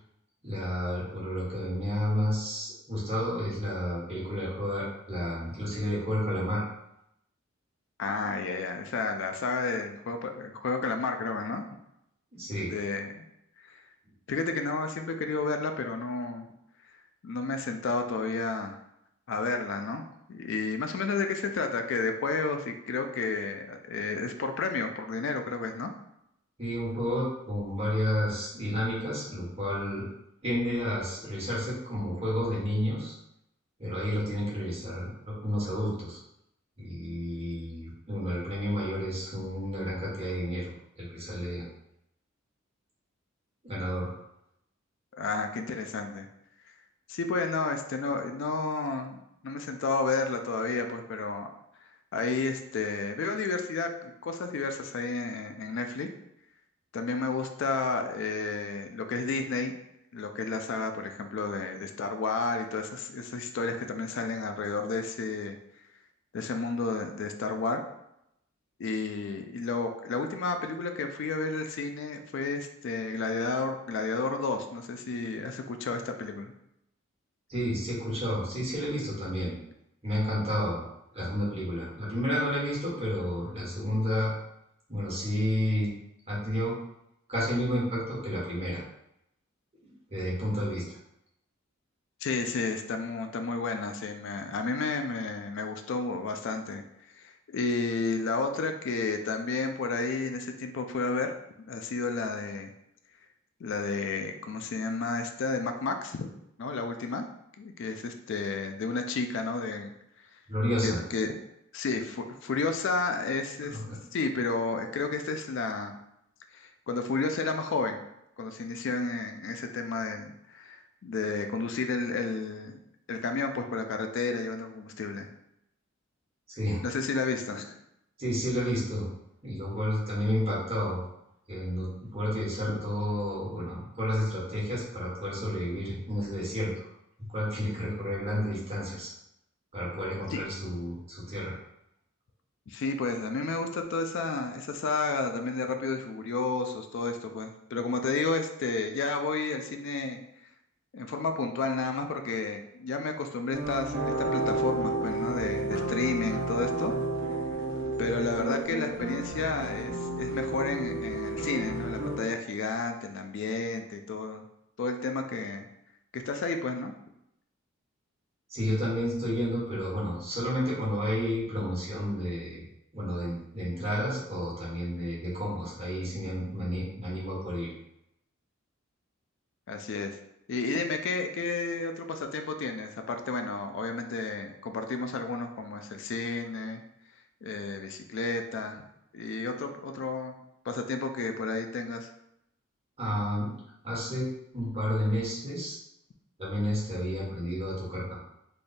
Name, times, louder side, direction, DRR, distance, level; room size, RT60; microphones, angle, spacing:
voice 1, 0.4-6.7 12.3-12.7 26.6-30.1 30.4-33.1 33.8-36.2 36.8-41.6 43.6-44.1 77.5-79.5 80.0-80.8 81.1-84.3 84.9-85.9 86.3-86.8 87.3-88.8 90.1-91.0 110.5-111.0 113.7-114.0 126.5-126.8 128.2-129.1 129.4-131.0 131.5-136.9 137.3-139.1 139.7-141.6 168.5-172.6 172.9-177.7 193.0-193.5 193.8-194.3 194.5-195.8 196.4-198.2, equal, 30° right, -6 dB, 1.4 m, -31 dB
voice 2, 8.0-11.6 12.7-13.3 13.6-13.8 14.3-16.5 17.2-18.8 19.3-25.9 45.1-46.3 47.1-49.2 49.4-51.5 52.1-56.1 56.9-59.8 60.1-65.6 66.3-67.8 68.8-76.5 92.2-96.8 97.1-101.3 101.7-102.7 103.6-106.3 106.6-107.2 107.6-109.9 110.8-111.3 111.7-113.8 114.1-116.0 116.5-118.0 118.4-122.8 123.1-125.3 126.8-127.8 132.7-132.8 140.3-140.4 142.7-150.2 150.9-156.9 158.0-164.4 164.8-165.7 166.1-166.9 179.7-180.2 180.5-186.8 187.4-188.8 189.1-190.3 190.6-192.1, left 4 dB, 65° left, 6 dB, 0.4 m, -31 dB
sound 1, 153.5-162.2, right 2 dB, 55° right, 1.0 m, -31 dB
3.3 x 2.3 x 4.1 m, 0.80 s
head